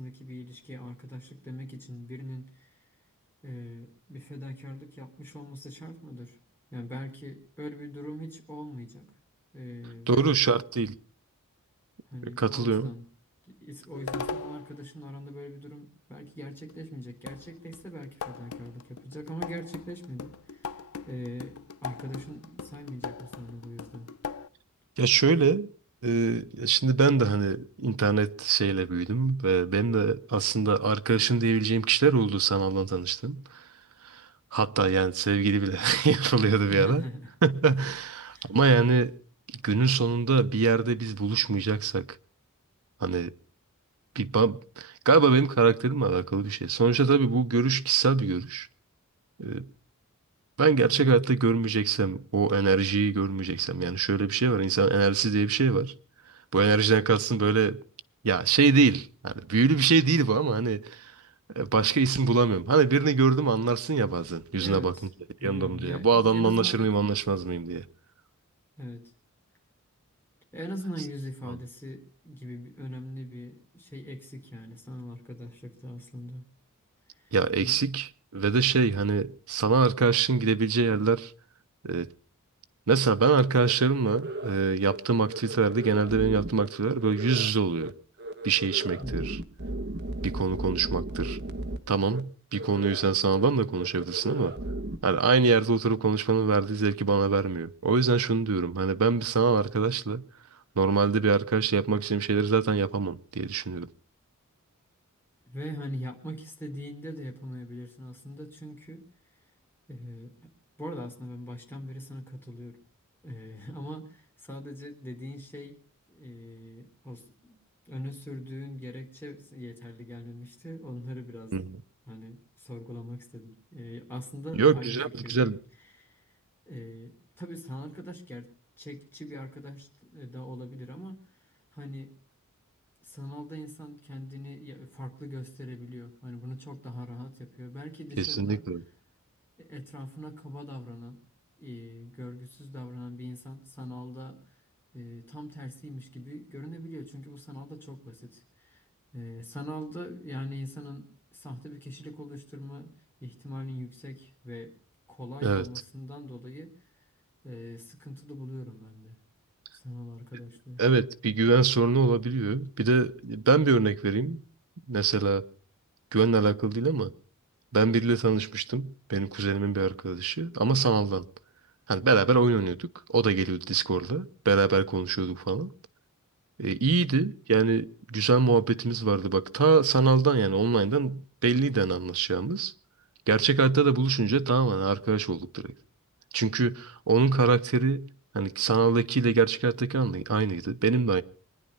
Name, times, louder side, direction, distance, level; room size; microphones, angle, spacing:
voice 1, 0.0-2.7 3.4-6.4 6.7-9.1 9.5-10.3 12.1-13.0 13.5-24.1 36.7-37.3 38.2-38.5 50.9-51.1 64.6-65.1 65.4-66.8 68.8-69.1 70.5-76.4 77.2-77.8 89.0-89.4 105.5-109.1 109.9-110.5 110.8-112.8 113.2-115.8 116.1-117.6 117.9-121.6 122.1-125.6 125.9-126.2 126.7-128.5 128.8-131.3 131.7-132.1 133.0-138.6 139.6-141.2 141.6-144.4 144.9-148.8 149.1-151.1 151.3-152.9 153.2-154.7 155.1-156.7 157.4-159.2 159.7-160.8 176.8-177.0, equal, 10° left, 3.8 m, -41 dB
voice 2, 10.1-10.9 12.2-12.9 25.0-25.7 26.0-33.4 34.5-37.0 37.4-39.2 39.6-42.1 43.0-43.3 44.2-48.7 49.4-49.7 50.6-55.9 56.5-57.8 58.2-61.0 61.6-64.9 65.4-67.8 77.3-81.3 81.8-82.1 82.9-87.9 88.4-89.4 90.2-91.4 91.9-94.6 95.0-100.2 100.8-103.9 121.5-121.6 124.6-125.6 138.2-138.8 155.4-155.7 160.8-164.4 164.9-165.5 166.1-167.1 167.7-171.2 171.9-175.7 176.6-182.7 183.3-185.7 186.3-188.1 188.3-191.2, right 4 dB, 85° right, 0.8 m, -24 dB
sound 1, 13.9-14.8 16.7-16.8 17.3-24.5, left 5 dB, 85° left, 0.7 m, -39 dB
sound 2, 83.6-83.7 84.1-84.6 84.8-85.0 85.3-86.7 87.0-87.5 87.8-87.9 88.2-91.8 92.1-92.2 92.5-93.0 93.3-93.4 93.7-95.0, right 1 dB, 50° right, 1.3 m, -35 dB
24.0 x 10.5 x 5.5 m
head